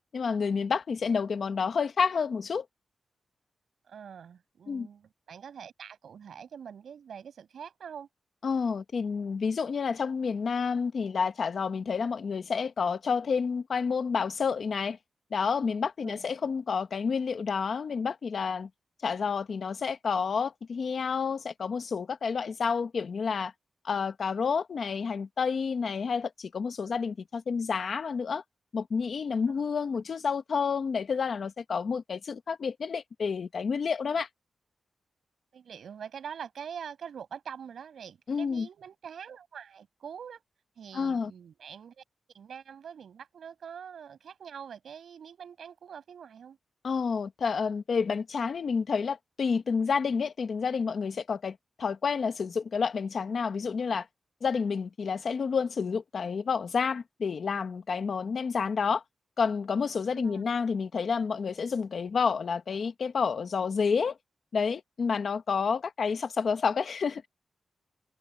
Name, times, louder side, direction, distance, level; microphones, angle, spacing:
voice 1, 0.1-2.6 4.7-4.9 8.4-15.0 15.3-18.7 19.0-23.5 23.8-28.4 28.7-34.3 38.3-38.7 40.9-41.3 46.8-54.1 54.4-59.0 59.4-64.2 64.5-67.3, left 5 dB, 55° left, 1.4 m, -29 dB
voice 2, 3.9-8.1 16.0-16.3 26.8-27.0 35.5-40.4 40.8-42.0 42.3-46.6 60.1-60.5 66.2-66.3, right 7 dB, 80° right, 7.2 m, -44 dB
wide cardioid pair, 155°, 0 cm